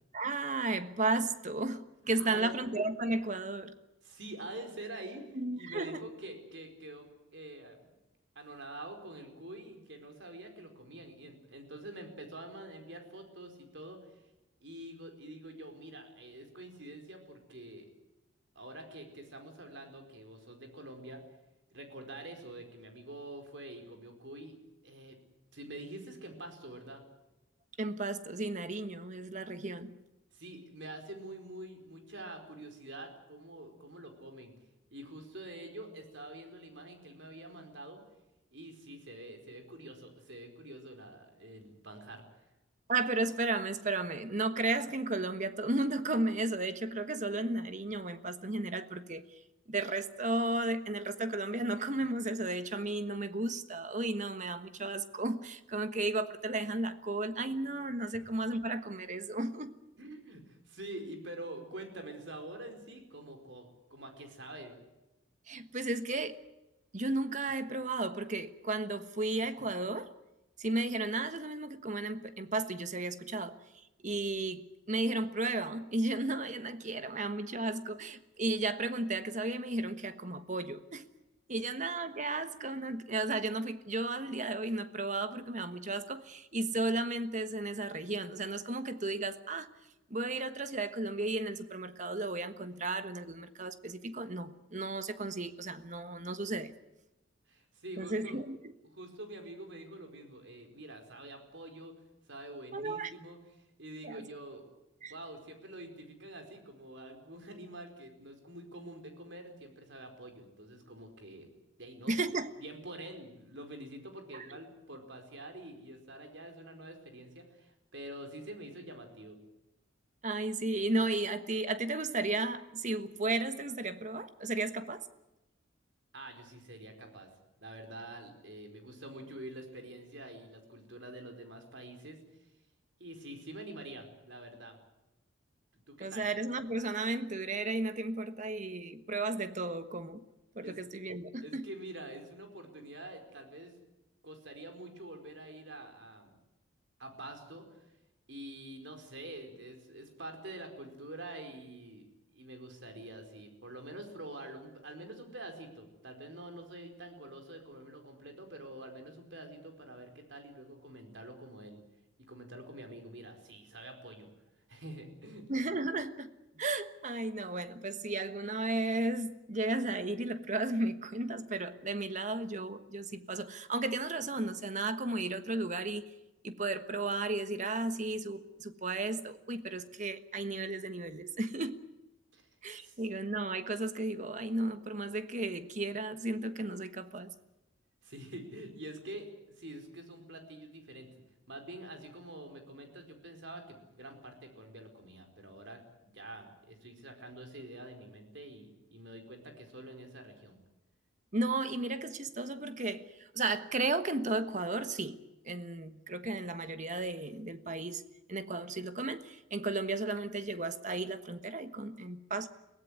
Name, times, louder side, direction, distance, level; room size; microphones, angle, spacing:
voice 1, 0.1-3.7 5.3-6.0 27.8-30.0 42.9-49.2 49.7-59.8 65.5-66.4 66.9-70.1 70.6-73.6 74.0-81.1 81.5-89.7 90.1-96.7 98.0-98.7 102.7-103.1 104.0-104.2 105.0-105.1 112.1-112.5 114.3-114.5 120.2-125.1 136.0-140.2 140.5-141.7 165.5-176.1 176.4-181.8 182.6-187.3 201.3-205.2 205.4-208.0 208.3-212.5, right 2 dB, 35° right, 1.3 m, -34 dB
voice 2, 2.2-2.5 4.0-7.9 8.3-14.2 14.6-17.9 18.5-21.2 21.7-24.5 24.8-25.2 25.5-27.0 30.3-34.5 34.9-38.0 38.5-42.5 60.0-64.8 97.5-98.4 98.9-101.9 102.3-103.4 103.8-104.7 105.0-111.5 111.8-112.2 112.6-119.4 126.1-127.3 127.6-132.5 133.0-134.8 135.7-136.3 140.6-140.8 141.4-143.8 144.2-146.4 147.0-147.8 148.3-161.8 162.3-164.3 164.7-165.5 182.3-182.5 182.8-183.0 188.0-191.1 191.5-200.6, right 1 dB, 70° right, 4.7 m, -46 dB
23.0 x 17.5 x 9.6 m
head